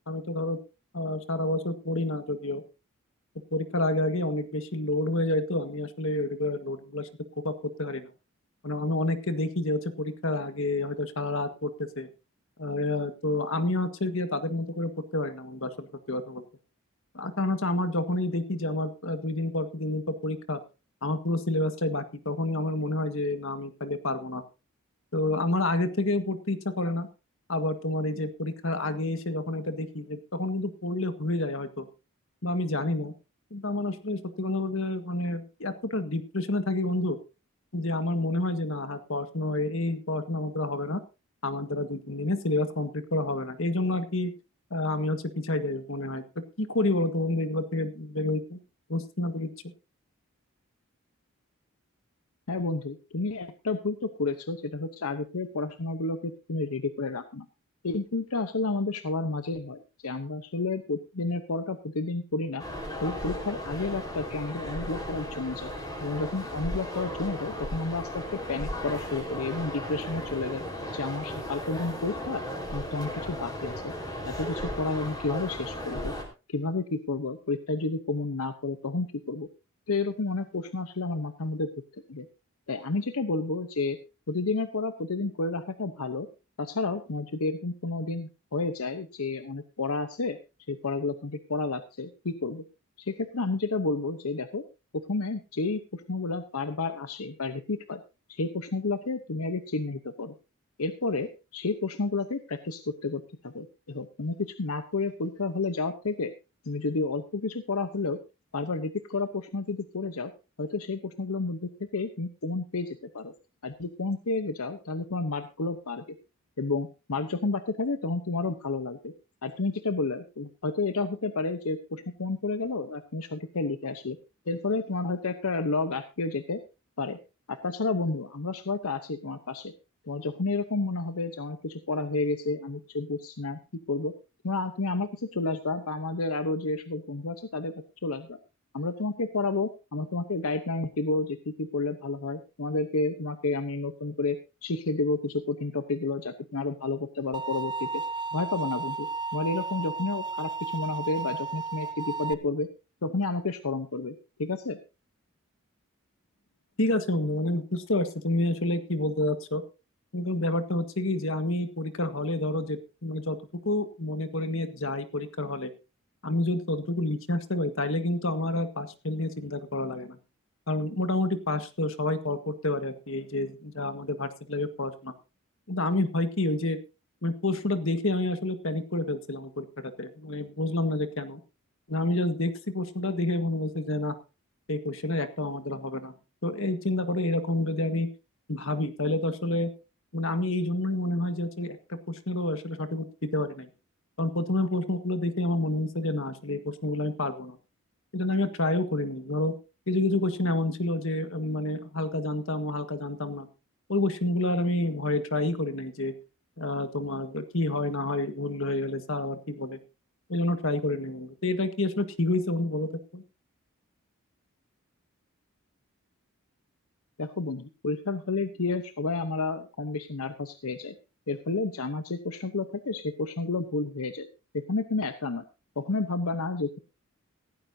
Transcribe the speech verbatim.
আমি তো ধরো আহ, সারা বছর পড়ি না যদিও, তো পরীক্ষার আগে আগে অনেক বেশি লোড হয়ে যায়, তো আমি আসলে লোড গুলোর সাথে কোপ আপ করতে পারি না। মানে আমি অনেককে দেখি যে হচ্ছে পরীক্ষার আগে হয়তো সারা রাত পড়তেছে। আহ, তো আমি হচ্ছে গিয়ে তাদের মতো করে পড়তে পারি না বন্ধু, আসলে সত্যি কথা বলতে। তার কারণ হচ্ছে আমার যখনই দেখি যে আমার আহ, দুই দিন পর কি তিন দিন পর পরীক্ষা, আমার পুরো সিলেবাসটাই বাকি, তখনই আমার মনে হয় যে না আমি তাহলে পারবো না। তো আমার আগের থেকে পড়তে ইচ্ছা করে না। আবার তোমার এই যে পরীক্ষার আগে এসে যখন এটা দেখি যে তখন কিন্তু পড়লে হয়ে যায় হয়তো, বা আমি জানি না। কিন্তু আমার আসলে সত্যি কথা বলতে মানে এতটা ডিপ্রেশনে থাকি বন্ধু, যে আমার মনে হয় যে না হাত পড়াশোনা এই পড়াশোনা আমার দ্বারা হবে না, আমার দ্বারা দুই তিন দিনে সিলেবাস কমপ্লিট করা হবে না, এই জন্য আর কি আহ, আমি হচ্ছে পিছাই যাই মনে হয়। তো কি করি বলতো বন্ধু এগুলো থেকে বের হইতে, বুঝতে না পারছি। হ্যাঁ বন্ধু, তুমি একটা ভুল তো করেছো, যেটা হচ্ছে আগে থেকে পড়াশোনা গুলোকে তুমি রেডি করে রাখো না। এই ভুলটা আসলে আমাদের সবার মাঝেই হয়, যে আমরা আসলে প্রতিদিনের পড়াটা প্রতিদিন করি না। ওই পরীক্ষার আগের রাতটাকে আমাদের অনুভব করার জন্য যায়, এবং যখন অনুভব করার জন্য যায় তখন আমরা আস্তে আস্তে প্যানিক করা শুরু করি এবং ডিপ্রেশনে চলে যাই, যে আমার সে কালকের দিন পরীক্ষা, আমার তো অনেক কিছু বাকি আছে, এত কিছু পড়া আমি কিভাবে শেষ করবো, কিভাবে কি করবো, পরীক্ষায় যদি কমন না করে তখন কি করবো। তো এরকম অনেক প্রশ্ন আসলে আমার মাথার মধ্যে ঘুরতে থাকে। তাই আমি যেটা বলবো যে প্রতিদিনের পড়া প্রতিদিন করে রাখাটা ভালো। তাছাড়াও তোমার যদি এরকম কোনো দিন হয়ে যায় যে অনেক পড়া আছে, সেই পড়াগুলো কমপ্লিট করা লাগছে, কি করব? সেক্ষেত্রে আমি যেটা বলবো যে দেখো, প্রথমে যেই প্রশ্নগুলো বারবার আসে বা রিপিট হয়, সেই প্রশ্নগুলোকে তুমি আগে চিহ্নিত করো। এরপরে সেই প্রশ্নগুলোকে প্র্যাকটিস করতে করতে থাকো। দেখো, কোনো কিছু না করে পরীক্ষা হলে যাওয়ার থেকে তুমি যদি অল্প কিছু পড়া হলেও বারবার রিপিট করা প্রশ্ন যদি পড়ে যাও, হয়তো সেই প্রশ্নগুলোর মধ্যে থেকে তুমি কমন পেয়ে যেতে পারো। আর যদি কমন পেয়ে যাও তাহলে তোমার মার্ক গুলো বাড়বে, এবং মার্ক যখন বাড়তে থাকবে তখন তোমারও ভালো লাগবে। আর তুমি যেটা বললে, হয়তো এটা হতে পারে যে প্রশ্ন কমন পড়ে গেল আর তুমি সঠিকটা লিখে আসলে, এরপরে তোমার হয়তো একটা লগ আটকেও যেতে পারে। আর তাছাড়া বন্ধু, আমরা সবাই তো আছি তোমার পাশে। তোমার যখনই এরকম মনে হবে যে আমার কিছু পড়া হয়ে গেছে, আমি কিছু বুঝছি না, কি করবো, তোমরা তুমি আমার কাছে চলে আসবা, বা আমাদের আরো যে সকল বন্ধু আছে তাদের কাছে চলে আসবা। আমরা তোমাকে পড়াবো, আমরা তোমাকে গাইডলাইন দিব যে কি কি পড়লে ভালো হয়। তোমাদেরকে তোমাকে আমি নতুন করে শিখিয়ে দেবো কিছু কঠিন টপিক গুলো, যাতে তুমি আরো ভালো করতে পারো পরবর্তীতে। ভয় পাবো না বন্ধু। তোমার এরকম যখনই খারাপ কিছু মনে হবে বা যখনই তুমি একটি বিপদে পড়বে, তখনই আমাকে স্মরণ করবে, ঠিক আছে? ঠিক আছে বন্ধু, মানে আমি বুঝতে পারছি তুমি আসলে কি বলতে চাচ্ছ। কিন্তু ব্যাপারটা হচ্ছে কি যে আমি পরীক্ষার হলে ধরো যে মানে যতটুকু মনে করে নিয়ে যাই পরীক্ষার হলে, আমি যদি ততটুকু লিখে আসতে পারি তাইলে কিন্তু আমার আর পাশ ফেল নিয়ে চিন্তা করা লাগে না। কারণ মোটামুটি পাশ তো সবাই কর- করতে পারে আর কি, এই যে যা আমাদের ভার্সিটি লাইফে পড়াশোনা। কিন্তু আমি হয় কি ওই যে মানে প্রশ্নটা দেখে আমি আসলে প্যানিক করে ফেলছিলাম ওই পরীক্ষাটাতে, মানে বুঝলাম না যে কেন। না, আমি জাস্ট দেখছি প্রশ্নটা দেখে মনে হচ্ছে যে না, এই কোশ্চেনের একটাও আমাদের হবে না। তো এই চিন্তা করে এরকম যদি আমি ভাবি তাহলে তো আসলে মানে আমি এই জন্যই মনে হয় যে হচ্ছে একটা প্রশ্নেরও আসলে সঠিক উত্তর দিতে পারি নাই। কারণ প্রথমে প্রশ্নগুলো দেখে আমার মনে হচ্ছে যে না আসলে এই প্রশ্নগুলো আমি পারবো না, এটা আমি ট্রাইও করিনি। ধরো কিছু কিছু কোশ্চেন এমন ছিল যে উম, মানে হালকা জানতাম হালকা জানতাম না, ওই কোশ্চেন গুলো আর আমি ভয়ে ট্রাই করি নাই যে আহ, তোমার কি হয় না হয়, ভুল হয়ে গেলে স্যার আবার কি বলে, এই জন্য ট্রাই করি নাই বন্ধু। তো এটা কি আসলে ঠিক হয়েছে বন্ধু, বলো তো একটু? দেখো বন্ধু, পরীক্ষার হলে গিয়ে সবাই আমরা কম বেশি নার্ভাস হয়ে যায়। এর ফলে জানা যে প্রশ্নগুলো থাকে সেই প্রশ্নগুলো ভুল হয়ে যায়। এখানে তুমি একা নয়। কখনোই ভাববা না যে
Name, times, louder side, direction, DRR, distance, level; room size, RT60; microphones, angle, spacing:
voice 1, 0.1-0.6 0.9-2.6 3.5-7.1 7.4-7.5 7.8-8.1 8.6-11.7 12.0-12.1 12.6-16.4 17.1-20.6 21.0-24.4 25.1-27.1 27.5-31.9 32.4-33.1 33.5-37.2 37.7-41.0 41.4-44.3 44.7-48.6 48.9-49.5 156.8-159.6 160.1-163.4 163.7-165.7 166.2-170.2 170.7-175.1 175.7-176.8 177.2-181.4 181.9-184.1 184.7-186.1 186.4-188.1 188.5-189.7 190.1-193.7 194.2-197.6 198.1-199.5 199.9-203.5 203.9-206.1 206.6-209.8 210.3-213.2, left 2 dB, 65° left, 9 dB, 1.6 m, -29 dB
voice 2, 52.5-57.5 57.8-62.6 63.0-65.7 66.0-70.6 70.9-72.4 72.7-73.9 74.3-76.1 76.5-79.5 79.9-82.3 82.7-84.0 84.3-86.3 86.6-90.4 90.7-92.6 93.0-94.6 95.1-98.0 98.3-100.3 100.8-106.3 106.6-108.2 108.5-110.3 110.6-113.3 113.6-116.0 116.6-119.1 119.4-124.2 124.5-126.6 127.0-127.2 127.5-129.7 130.1-133.6 133.9-134.1 134.4-137.7 138.0-138.4 138.7-148.0 148.3-152.7 153.0-154.8 217.2-221.0 221.3-224.3 224.5-225.4 225.8-226.8, left 3 dB, 85° left, 9 dB, 0.9 m, -31 dB
sound 1, 62.6-76.2, equal, 15° left, 4.5 m, -36 dB
sound 2, 147.3-152.3, right 4 dB, 20° right, 0.6 m, -33 dB
16.5 x 14.5 x 2.8 m, 0.30 s
head